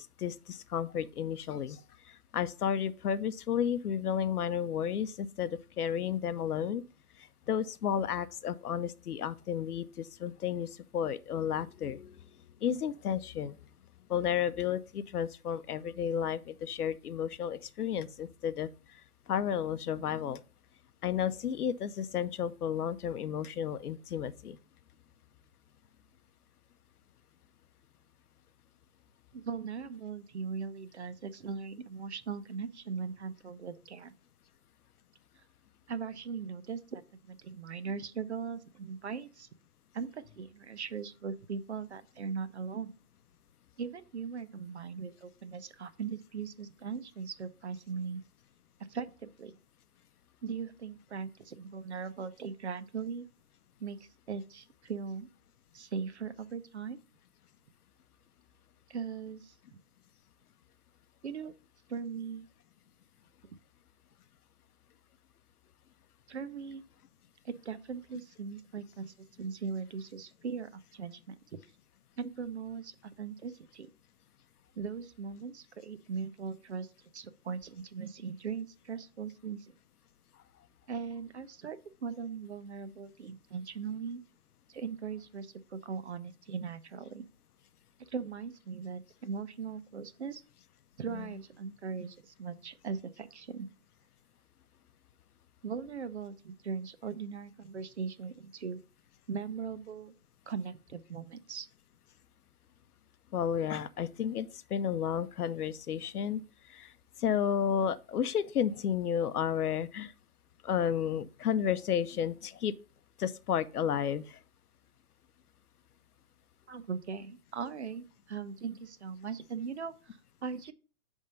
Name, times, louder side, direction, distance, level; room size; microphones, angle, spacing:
voice 1, 0.0-1.8 2.1-6.8 7.5-12.2 12.6-13.6 14.1-18.7 19.3-20.4 21.0-24.6 91.1-91.2 103.3-106.4 106.7-106.9 107.2-110.1 110.6-112.7 113.2-114.4, left 8 dB, 90° left, 0.7 m, -32 dB
voice 2, 29.3-34.1 35.9-39.5 39.9-42.9 43.8-48.2 48.9-49.5 50.4-53.3 53.8-55.3 55.7-57.0 58.9-59.5 61.2-61.5 61.9-62.5 66.3-66.8 67.4-71.6 72.2-73.9 74.8-79.8 80.9-84.2 84.7-87.3 88.1-90.4 91.0-93.7 95.6-98.8 99.3-100.1 100.5-101.7 116.7-120.7, right 6 dB, 50° right, 0.5 m, -39 dB
6.3 x 3.6 x 5.3 m
hypercardioid pair, 175°, 44 cm